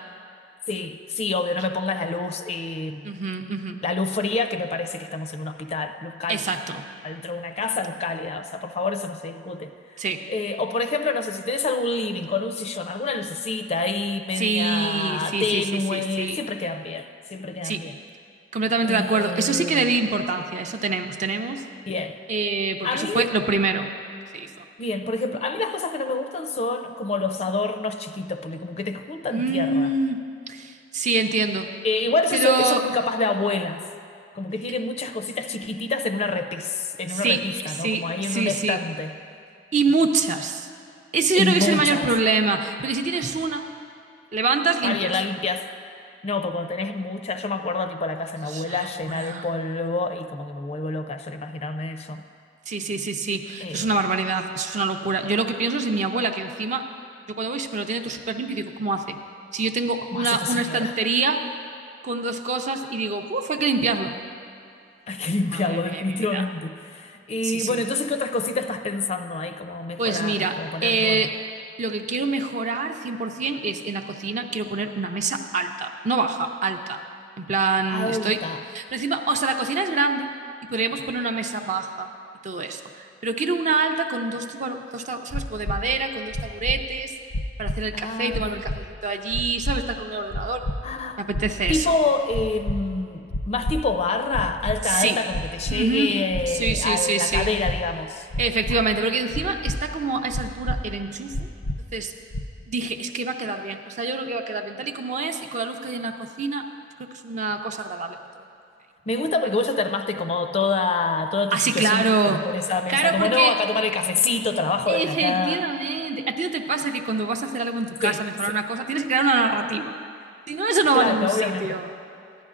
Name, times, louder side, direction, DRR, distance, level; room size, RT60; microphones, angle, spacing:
voice 1, 0.7-3.1 3.8-6.5 7.0-9.7 10.3-18.0 18.8-19.9 21.9-22.2 22.8-23.3 24.8-29.9 31.8-33.8 34.4-39.2 41.3-42.1 44.8-45.7 46.2-52.2 53.6-54.0 60.1-61.0 65.1-71.3 77.9-78.6 87.9-88.6 90.8-91.2 91.7-98.3 98.7-98.8 109.1-115.6 118.0-118.2 120.9-121.8, left 3 dB, 35° left, 8 dB, 0.4 m, -27 dB
voice 2, 3.0-3.8 6.3-6.9 10.0-10.2 14.4-16.4 17.6-17.8 18.5-21.6 22.3-23.9 24.3-24.5 29.3-30.2 30.5-31.7 32.3-32.8 37.1-37.4 37.8-38.8 39.7-40.7 41.1-43.7 44.3-45.1 48.5-49.5 52.7-56.9 57.3-59.2 59.5-61.4 62.0-64.2 65.5-66.4 67.4-67.8 70.0-71.3 71.8-77.0 77.4-78.4 78.7-80.3 80.7-82.1 82.4-82.8 83.2-87.1 87.6-90.6 91.2-91.9 94.9-95.2 95.7-96.2 96.5-97.5 98.4-101.5 101.9-102.1 102.7-106.7 107.0-108.2 111.5-112.4 112.9-113.5 114.9-119.9 120.5-121.9, right 3 dB, 45° right, 6 dB, 0.5 m, -25 dB
sound 1, 85.3-85.8 86.3-86.8 87.3-87.8 88.3-88.8 89.3-89.8 90.3-90.7 91.3-91.8 92.3-92.8 93.3-93.8 94.3-94.8 95.3-95.8 96.3-96.8 97.3-97.7 98.3-98.8 99.3-99.8 100.3-100.8 101.3-101.8 102.3-102.6, left 1 dB, 90° left, 0.6 m, -28 dB
14.5 x 11.0 x 2.5 m, 2.5 s
head